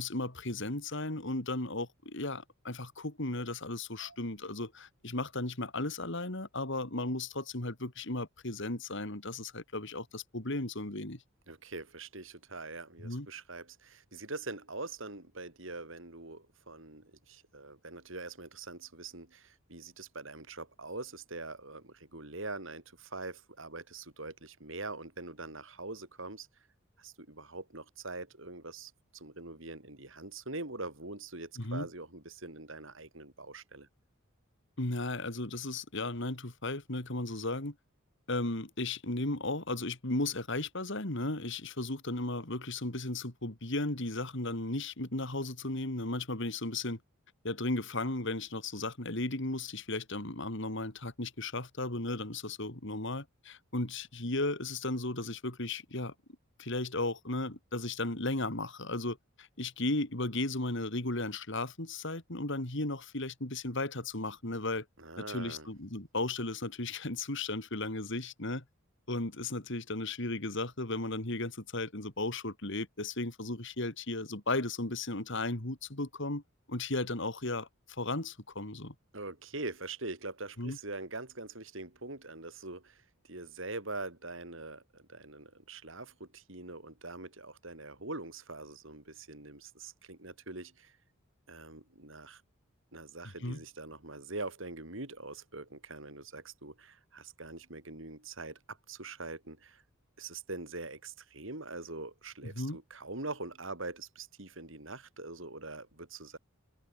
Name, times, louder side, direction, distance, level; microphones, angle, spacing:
voice 1, 0.0-11.2 13.0-13.3 31.6-31.9 34.8-37.7 38.3-47.0 47.4-56.1 56.6-64.8 65.2-68.6 69.1-76.4 76.7-78.9 80.6-80.8 93.4-93.6 102.4-102.8, left 2 dB, 60° left, 3.1 m, -35 dB
voice 2, 11.5-26.5 27.0-33.9 65.0-65.7 79.1-90.9 91.5-92.4 92.9-99.8 100.2-106.4, right 2 dB, 65° right, 4.6 m, -43 dB
head